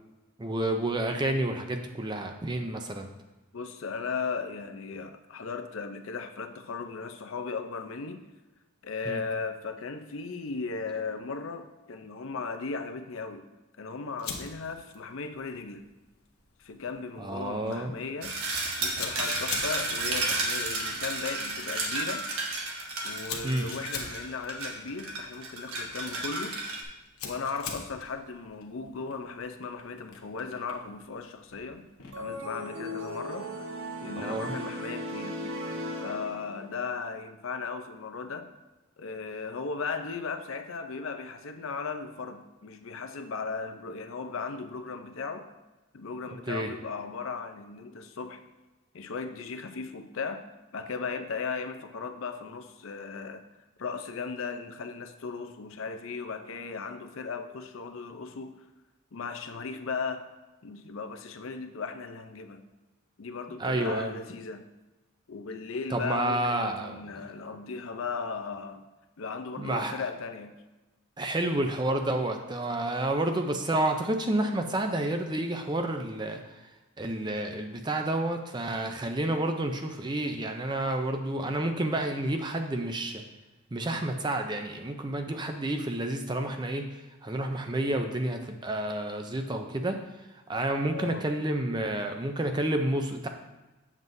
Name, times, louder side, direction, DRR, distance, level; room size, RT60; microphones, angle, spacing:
voice 1, 0.4-3.1 9.1-9.2 17.2-17.9 23.4-23.7 34.2-34.6 46.5-46.7 63.6-64.2 65.9-67.0 69.6-70.0 71.2-76.7 77.0-83.2 83.7-86.9 87.2-90.0 90.5-93.3, right 1 dB, 20° right, 5 dB, 0.5 m, -30 dB
voice 2, 3.5-8.2 8.8-13.5 13.8-15.9 16.6-18.3 18.8-22.3 23.0-26.6 27.2-31.8 32.2-33.5 34.0-35.4 36.0-38.5 39.0-45.4 45.9-48.4 48.9-50.4 50.7-53.5 53.8-58.6 59.1-60.3 60.6-62.6 63.2-64.6 65.3-68.8 69.2-70.6 90.9-91.2, left 4 dB, 75° left, 7 dB, 0.6 m, -36 dB
Fire, 14.2-32.4, left 6 dB, 90° left, 1.0 m, -45 dB
sound 1, 18.2-26.8, right 2 dB, 90° right, 1.3 m, -32 dB
sound 2, 32.1-36.8, equal, 70° right, 1.2 m, -37 dB
7.8 x 7.4 x 2.7 m, 1.1 s
head